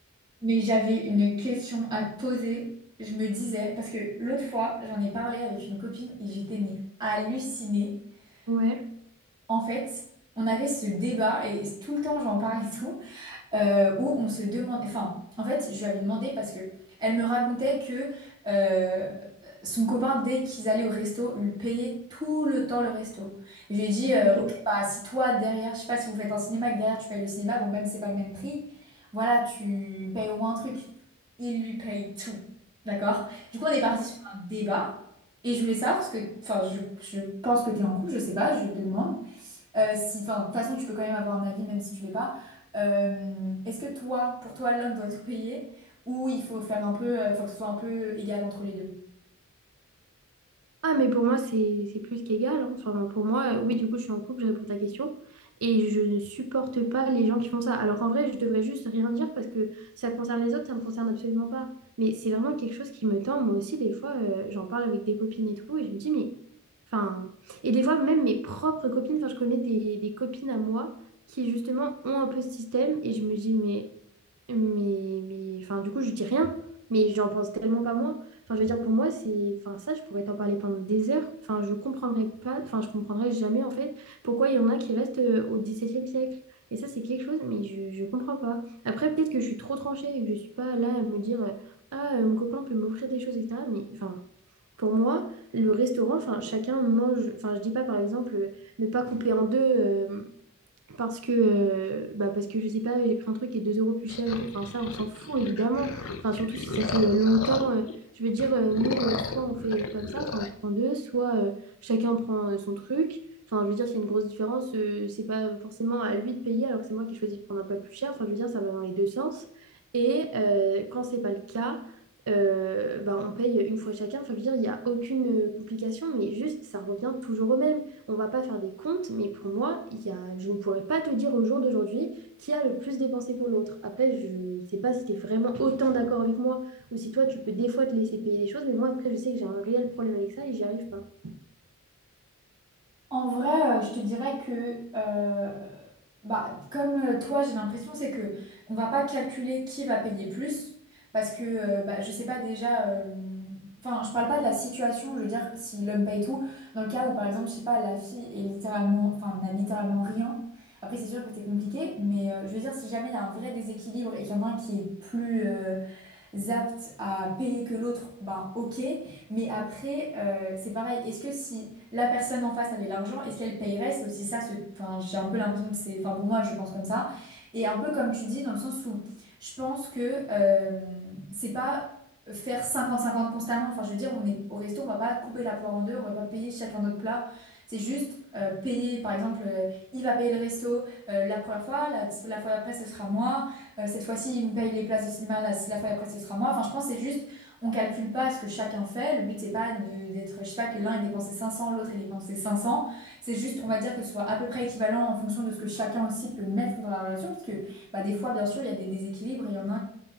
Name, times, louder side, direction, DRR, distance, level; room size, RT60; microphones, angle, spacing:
voice 1, 0.4-2.7 3.0-7.9 9.5-9.9 10.4-16.7 17.0-28.6 29.1-30.8 31.4-32.4 32.8-34.9 35.4-45.7 46.1-48.9 143.1-145.8 146.2-150.6 151.1-160.4 160.8-179.0 179.4-181.9 182.3-188.1 188.3-209.8, equal, 20° right, -5 dB, 3.1 m, -29 dB
voice 2, 8.5-8.8 24.2-24.4 33.9-34.0 50.8-61.7 62.0-66.3 66.9-70.9 71.3-73.9 74.5-76.6 76.9-78.2 78.5-86.3 86.7-91.6 91.9-94.2 94.8-95.3 95.5-98.5 98.8-100.3 100.9-107.9 108.2-111.5 111.8-113.2 113.5-119.4 119.9-121.8 122.3-132.1 132.4-136.6 136.9-141.3, right 2 dB, 85° right, 7 dB, 0.7 m, -27 dB
sound 1, 104.1-107.9 108.3-110.5, left 4 dB, 70° left, 0.7 m, -35 dB
7.5 x 6.7 x 4.2 m, 0.71 s
head